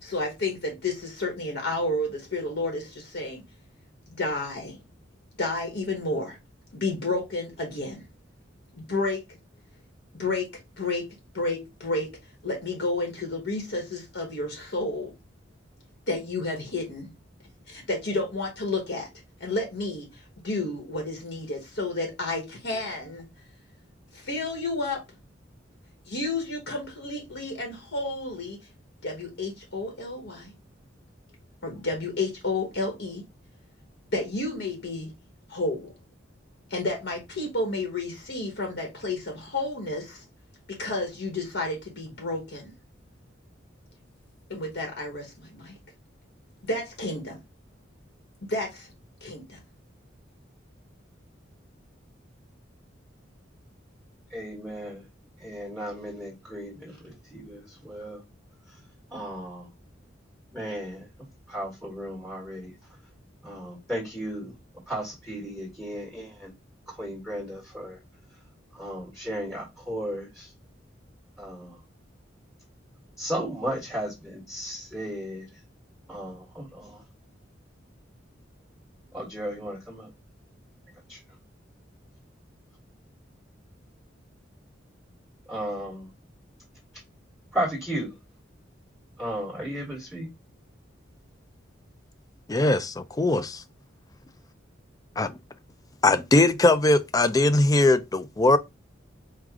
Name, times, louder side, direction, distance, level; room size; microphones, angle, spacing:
voice 1, 0.0-3.4 4.1-4.8 5.4-6.4 6.7-8.0 8.7-9.2 10.1-10.5 10.8-11.0 11.3-12.1 12.4-15.1 16.1-17.1 17.7-19.1 19.4-23.3 24.1-25.0 26.1-28.6 29.0-30.5 31.6-33.2 34.1-35.1 35.5-35.9 36.7-40.2 40.7-42.7 44.5-45.8 46.6-47.4 48.5-48.9 49.2-49.6, left 2 dB, 65° left, 1.2 m, -31 dB
voice 2, 54.3-55.0 55.4-58.2 59.1-59.7 60.5-61.1 61.5-62.7 63.4-64.5 64.9-66.5 66.9-68.0 68.7-70.5 71.4-71.8 73.2-75.5 76.1-77.0 79.1-80.1 81.1-81.2 85.5-86.1 87.5-88.1 89.2-90.3, equal, ahead, 1.5 m, -34 dB
voice 3, 92.5-93.6 95.2-95.3 96.0-98.6, left 2 dB, 20° left, 0.3 m, -21 dB
4.8 x 2.3 x 3.6 m
head